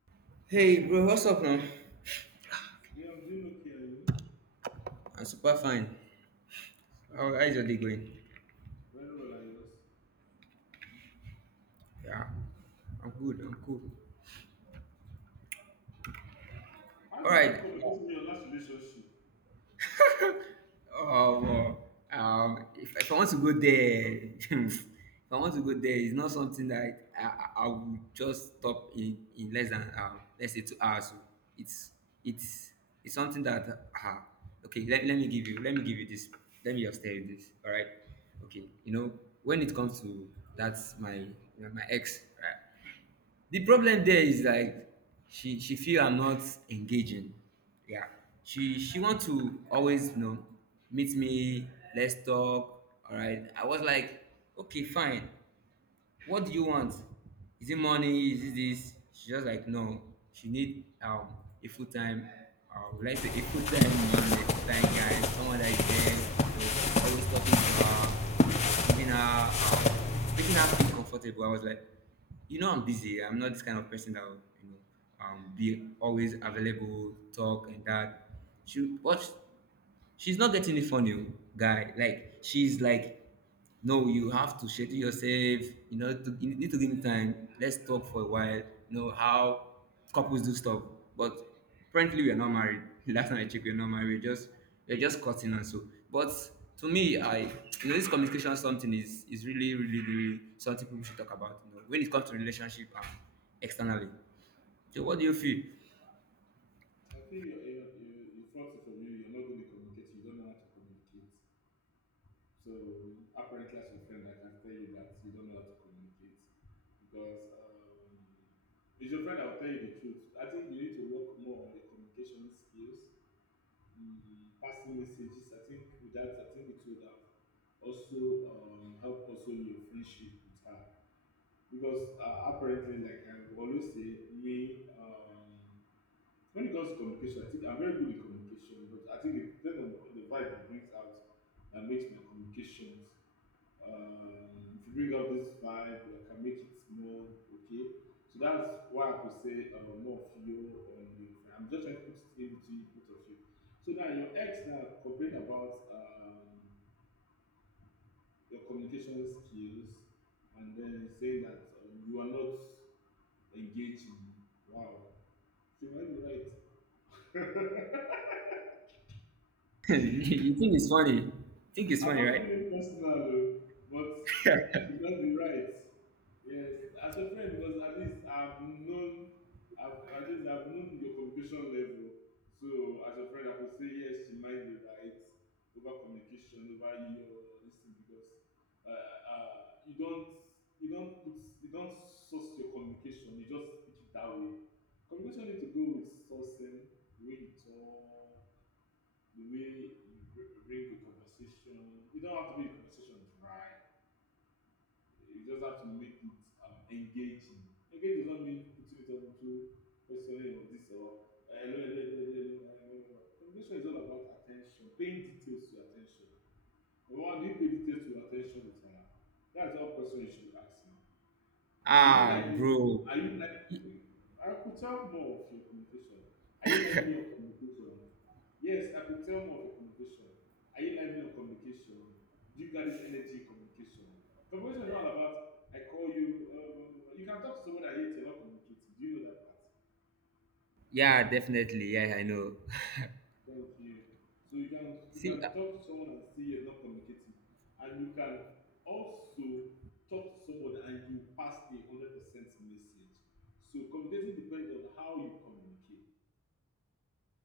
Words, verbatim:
Hey, bro, what's up now? Yeah, I'm doing okay. Are you? I'm super fine. How how's your day going? Very well, are yours? Yeah, I'm good. I'm good. How All did you right. communicate in your last relationship? Um, um, if, if I want to go there, if I want to go there, it's not something that I, I, I would just stop in, in less than um, let's say two hours. So It's it's it's something that uh, okay. Let, let me give you let me give you this. Let me just tell you this. All right. Okay. You know when it comes to that's my you know, my ex. Right. The problem there is like she she feel I'm not engaging. Yeah. She she want to always you know meet me, let's talk. All right. I was like, okay, fine. What do you want? Is it money? Is it this? She's just like no. She need um a full time uh let's say a full time man, a full time guy, someone that is there, you know, always talking to her, giving her um making her feel comfortable. I was like, you know I'm busy. I'm not this kind of person that will, you know um be always available, talk and that. She what she's not getting it from you, guy. Like she's like, no, you have to schedule yourself. You know, to, you need to give me time. Let's talk for a while. You know how couples do stuff. But apparently, we are not married. Last time I checked, we're not married. We're just we're just cutting and so. But to me, I you know this communication something is is really really really something people should talk about. You know, when it comes to relationship and externally. So, what do you feel? I feel you're, you're, you you front it from you. You're not good at communicating. You don't know how to communicate. So apparently, as your friend, I can tell you that you don't know how to communicate because um, it's your friend that will tell you the truth. I think you need to work more on the communication skills, mm, passing messages. I think with that, I think it would have also um, help also in your friendship with her. Because uh, apparently, like I will always say, me, um, when it comes to communication, I think I'm very good in communication, but I think it depends on the vibe it brings out that makes my communications. Um, if you bring out this vibe, I can make it more okay. So that's why I could say uh, more of you on your friend. I'm just trying to put it in between both of you. So now your ex now complain about um, your communication skills and then saying that um, you are not engaging. Wow. She might be right. You think it's funny? You think it's I'm funny, not right? taking it personal, though, but she might be right. Yes, as a friend, because at least I've known, I've, at least I've known your communication level. So as a friend, I could say yes, she might be right over communication, over your listening, because uh, uh, you don't, you don't put, you don't source your communication. You just speak it that way. Communication need to go with sourcing, the way you talk, the way you br- bring the conversation. You don't have to make the conversation dry. You just have to make it um, engaging. Engage does not mean putting it on to questioning or this or uh, hello, hello, hello, hello, hello, hello. Communication is all about attention, paying details to attention. But why do you pay details to attention with her? That's all question you should ask now. Are you Ah, liking bro. are you liking I could tell more of your communication. Are you liking your communication? Yes, I could tell more of your communication. Are you liking your communication? Do you got this energy in communication? Communication is not all about I call you. Um, you can talk to someone that hates you're not communicating. Do you know that part? Yeah, definitely. Yeah, I know. Thank you. So you can you See, can uh, talk to someone and see you're not communicating, and you can also talk to someone and you pass a hundred percent message. So communicating depends on how you communicate.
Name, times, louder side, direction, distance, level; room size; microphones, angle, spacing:
voice 1, 0.5-2.8 4.1-4.2 4.6-6.0 6.5-6.7 7.1-8.2 10.8-11.1 12.0-12.5 12.9-13.9 14.3-14.8 15.5-15.6 16.0-16.9 17.2-18.0 19.8-20.6 20.9-24.8 25.3-31.2 31.6-31.9 32.2-32.6 33.0-34.3 34.6-36.3 36.6-38.0 38.4-39.2 39.4-43.0 43.5-44.9 45.3-47.3 47.9-48.2 48.5-50.5 50.9-52.8 53.0-54.2 54.6-55.3 56.2-57.1 57.6-60.0 60.4-61.4 61.6-66.8 67.0-68.2 68.6-70.0 70.4-71.8 72.5-74.8 75.2-78.2 78.7-79.4 80.2-83.2 83.8-89.7 90.1-91.5 91.9-94.5 94.9-96.5 96.8-103.2 103.6-104.2 104.9-105.7 169.8-171.5 171.8-172.4 174.3-174.9 221.8-223.0 226.6-227.0 234.9-235.0 240.9-243.1 245.2-245.5, right 5 dB, 45° right, 0.5 m, -31 dB
voice 2, 2.9-4.1 8.9-9.7 17.1-19.1 40.9-41.3 56.5-56.6 107.1-111.3 112.6-116.3 117.1-118.4 119.0-123.0 123.9-127.2 127.8-130.3 130.6-130.8 131.7-135.7 136.5-141.1 141.7-143.0 143.8-147.9 148.3-153.4 153.8-156.7 158.5-160.0 160.5-162.7 163.5-164.4 164.7-165.1 165.8-166.5 167.1-168.8 169.1-169.2 169.9-170.3 172.0-174.3 174.9-175.8 176.4-179.3 179.8-182.1 182.6-185.2 185.7-188.3 188.8-190.3 190.8-193.7 194.1-194.5 195.1-196.9 197.2-198.4 199.3-203.8 205.3-206.3 206.6-208.6 208.9-209.7 210.1-211.2 211.5-216.3 217.1-219.0 219.5-221.0 222.0-224.0 224.4-226.2 226.6-228.0 228.6-230.3 230.7-232.2 232.5-234.2 234.5-238.6 239.0-239.5 243.5-244.0 244.5-247.2 247.8-248.5 248.8-249.7 250.1-253.1 253.7-256.0, left 2 dB, 70° left, 1.6 m, -41 dB
sound 1, 63.1-70.9, left 3 dB, 35° left, 1.2 m, -29 dB
11.5 x 8.4 x 9.2 m
head